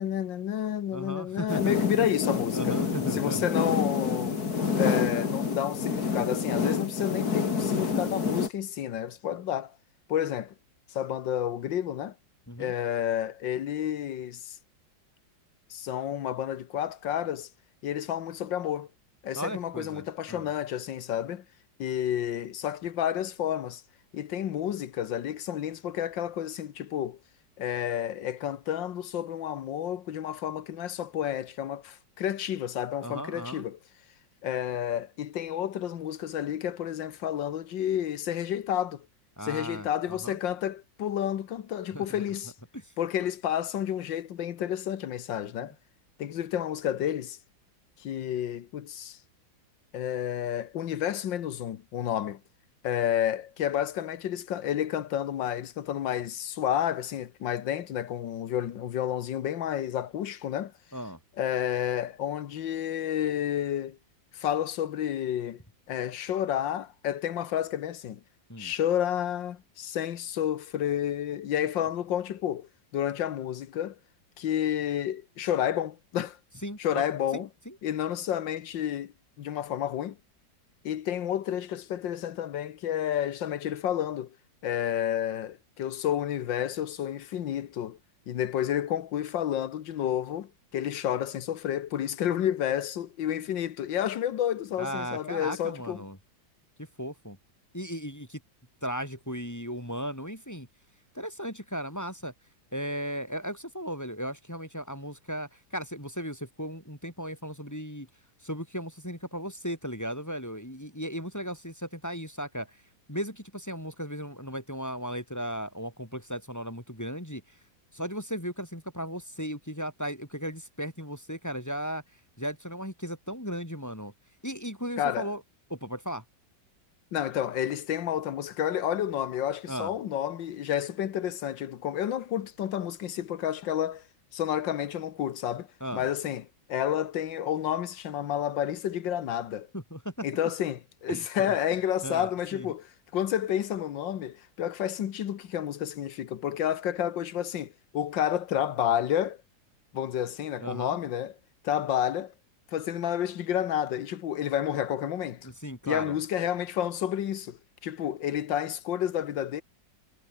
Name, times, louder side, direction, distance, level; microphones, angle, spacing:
voice 1, 0.0-2.8 3.1-4.4 4.8-9.7 10.1-10.5 10.9-12.1 12.6-14.6 15.7-17.5 17.8-18.9 19.2-21.4 21.8-23.8 24.1-27.2 27.6-33.8 34.4-39.1 39.4-42.5 43.0-45.7 46.2-47.4 48.0-49.2 49.9-52.4 52.8-60.7 61.4-64.0 64.3-65.6 65.9-68.2 68.6-74.0 74.4-76.4 76.8-77.5 77.8-80.2 80.8-84.4 84.6-88.0 88.3-96.1 125.0-125.3 127.1-134.0 134.3-135.7 135.9-139.7 140.2-149.4 149.9-151.3 151.6-152.3 152.7-155.5 155.9-159.6, left 10 dB, 75° left, 1.9 m, -30 dB
voice 2, 0.9-1.7 2.5-3.4 12.5-12.7 19.4-20.5 33.0-33.6 39.4-40.4 41.9-42.0 42.7-42.8 45.6-45.7 60.9-61.2 68.5-68.7 76.6-77.0 77.3-77.8 94.8-96.2 96.8-97.4 97.7-98.4 98.8-100.7 101.1-102.3 102.7-108.1 108.4-112.8 113.1-117.6 117.9-122.0 122.4-124.1 124.4-125.4 125.7-126.2 129.7-129.9 135.8-136.1 139.7-140.3 141.1-141.6 142.0-142.7 150.6-151.0 155.4-156.2, equal, 10° left, 5.6 m, -36 dB
sound 1, 1.5-8.5, left 5 dB, 55° left, 2.7 m, -28 dB
omnidirectional pair, 2.1 m